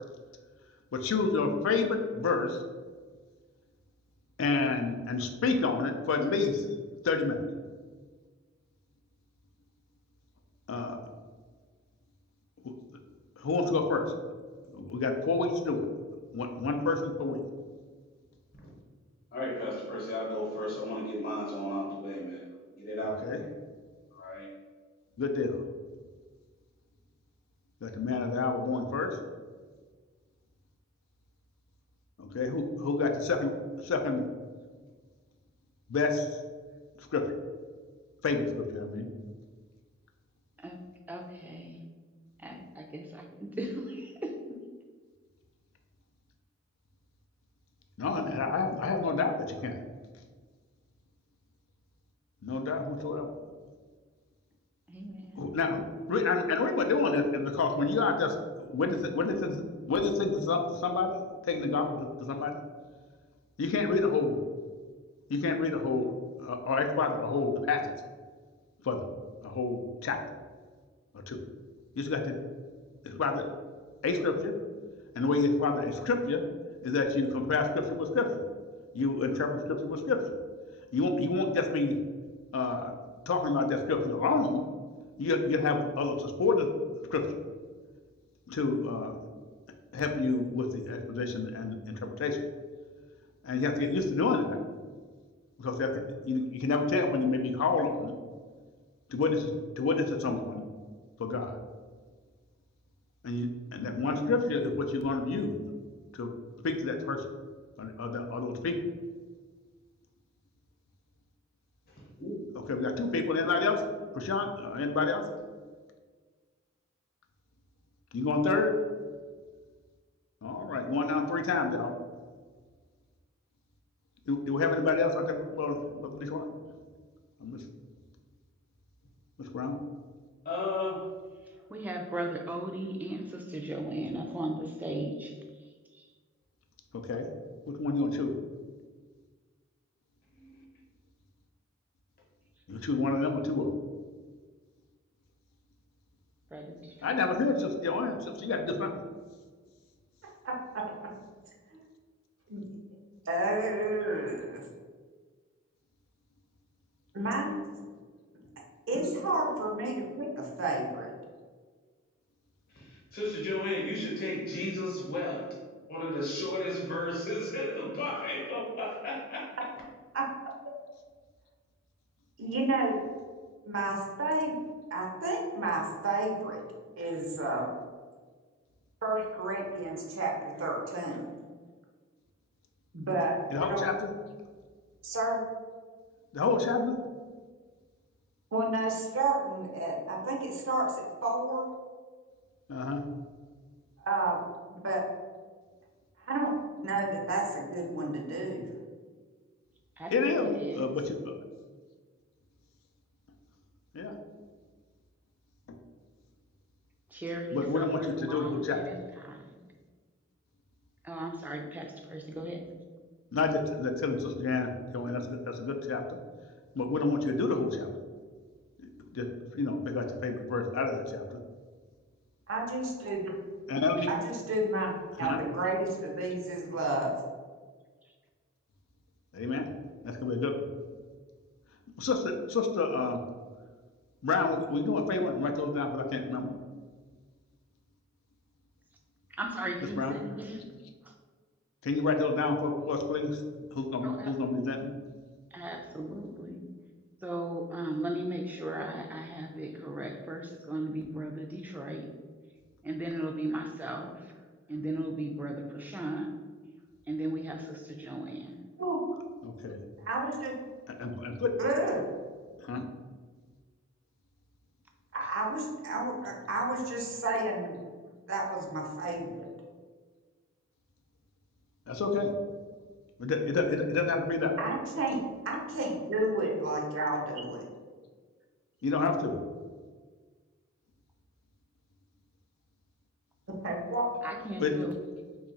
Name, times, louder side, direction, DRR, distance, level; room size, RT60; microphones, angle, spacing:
voice 1, 0.9-2.6 4.4-6.7 7.0-7.4 10.7-11.0 12.6-12.7 13.4-14.1 14.7-15.9 16.3-17.4 23.0-23.4 25.2-25.6 27.8-29.1 32.2-33.5 33.8-34.2 35.9-36.3 37.0-37.2 38.2-39.1 48.0-49.8 52.4-53.3 55.4-55.8 56.1-62.6 63.6-64.4 65.3-66.1 66.4-67.9 68.8-69.0 69.4-70.2 71.3-71.4 72.0-72.3 73.0-73.5 74.0-74.5 75.1-76.4 76.8-78.3 78.9-80.2 80.9-82.0 82.5-82.9 83.3-84.7 85.2-86.7 87.1-87.2 88.5-89.2 89.9-92.4 93.4-94.6 95.6-98.2 99.1-99.5 99.8-100.6 101.2-101.5 103.2-105.5 106.1-106.3 106.6-107.2 107.8-108.8 112.7-113.8 114.1-115.2 118.1-118.7 120.4-121.9 124.3-126.5 127.4-127.6 129.5-129.8 137.1-137.3 137.7-138.3 142.7-143.7 147.0-149.0 183.5-184.1 186.3-186.9 192.7-193.0 200.1-201.3 203.9-204.1 205.7-205.8 207.5-208.8 213.3-216.2 216.8-217.9 218.8-219.3 219.5-221.4 223.7-224.1 225.2-225.4 229.3-229.7 230.0-230.5 232.0-233.2 234.2-236.5 240.0-240.1 241.8-243.4 243.7-244.9 259.4-259.8 260.9-261.5 262.6-262.8 271.9-272.3 273.2-274.6 278.8-279.3 284.6-284.7, left 4 dB, 85° left, 5 dB, 0.4 m, -29 dB
voice 2, 19.3-22.5 22.8-23.5 24.1-24.5 111.9-112.4 130.4-131.1 140.4-140.5 158.9-159.2 162.7-165.6 165.9-169.7, left 1 dB, 50° left, -2 dB, 0.9 m, -34 dB
voice 3, 41.1-41.8 42.4-44.6 54.9-55.4 131.7-135.4 135.9-136.1 146.5-147.3 200.0-200.9 207.1-209.6 211.0-212.6 224.0-224.1 239.3-240.6 241.0-241.1 244.0-244.3 245.5-246.7 247.2-252.1 252.8-254.3 254.7-256.3 257.1-258.6 284.2-284.9, right 1 dB, 10° right, 1 dB, 0.3 m, -37 dB
voice 4, 150.4-150.8 152.5-152.6 153.3-154.6 157.1-157.5 158.9-161.1 170.1-170.3 172.4-173.0 173.7-174.6 174.9-176.6 177.0-177.7 179.0-181.3 182.9-183.8 185.0-185.4 188.5-191.7 194.0-194.4 194.7-195.0 196.2-196.5 196.8-198.7 222.5-223.3 224.1-227.1 258.8-259.0 260.0-260.5 261.6-262.0 265.1-267.8 268.3-269.5 274.6-277.6 283.6-284.0, right 2 dB, 75° right, 0 dB, 0.7 m, -31 dB
2.8 x 2.4 x 3.9 m, 1.5 s
head